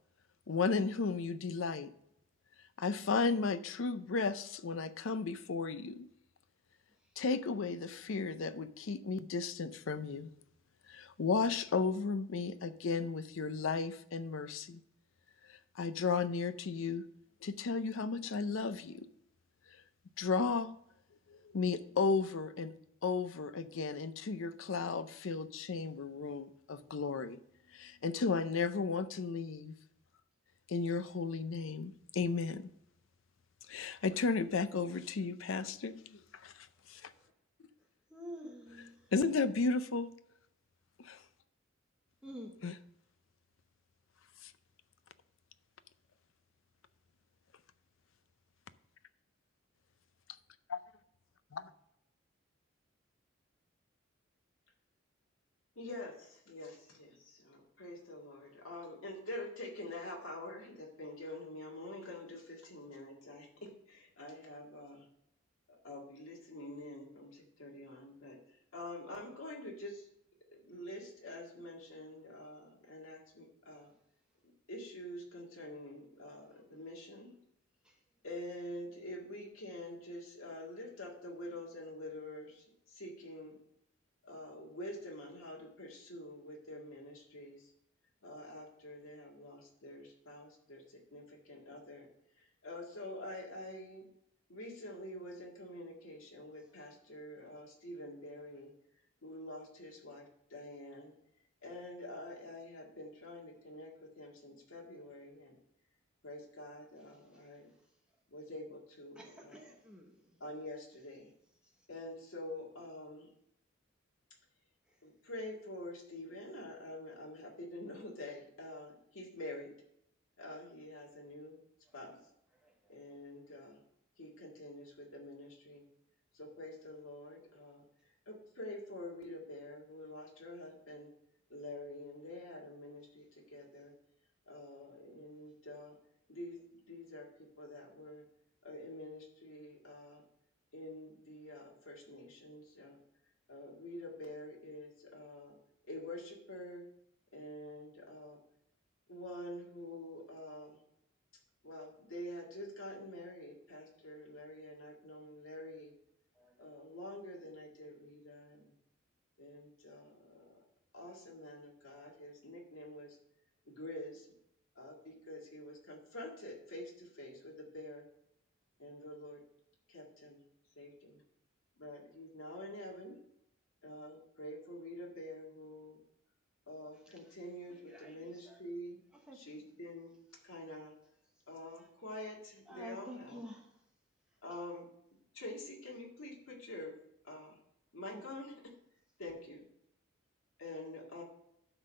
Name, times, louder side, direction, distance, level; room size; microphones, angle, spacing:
voice 1, 0.5-1.9 2.8-6.1 7.2-10.3 10.9-14.8 15.5-17.0 17.4-19.1 20.2-20.7 21.3-22.7 23.0-27.4 27.7-29.7 30.7-32.6 33.7-37.1 39.1-40.1 41.0-41.2 42.6-42.7 44.4-44.5 50.7-50.8 51.5-51.6, left 4 dB, 75° left, 0.5 m, -34 dB
voice 2, 36.9-37.3 38.1-39.1 42.2-42.5 77.8-78.0 107.1-107.4 109.2-110.4 111.6-111.9 114.9-115.0 122.5-123.2 156.3-156.7 177.2-177.3 177.7-178.6 179.3-179.4 181.6-181.9 182.7-183.8 188.1-188.3, equal, 5° right, 0.9 m, -51 dB
voice 3, 55.8-65.1 65.7-70.1 70.5-73.9 74.4-77.4 78.2-83.6 84.2-87.7 88.2-92.1 92.4-94.1 94.5-98.7 99.2-101.1 101.6-105.6 106.2-107.7 108.3-109.6 110.4-111.3 111.9-113.3 115.0-119.7 120.4-121.6 121.9-122.2 122.9-123.8 124.2-125.8 126.3-127.8 128.3-131.1 131.5-133.9 134.5-136.0 136.3-137.3 137.6-138.2 138.6-140.2 140.7-143.0 143.5-145.6 145.9-146.8 147.3-148.4 149.1-150.8 151.6-155.9 156.6-158.7 159.4-160.6 160.9-163.2 163.7-164.3 164.8-168.1 168.8-169.4 169.9-170.4 170.8-171.2 171.8-173.2 173.8-176.0 176.7-179.0 179.3-180.9 181.5-183.4 184.4-184.9 185.3-186.9 187.2-187.6 187.9-188.7 189.2-189.7 190.6-191.2, left 1 dB, 90° left, 2.0 m, -47 dB
12.0 x 4.0 x 6.4 m
head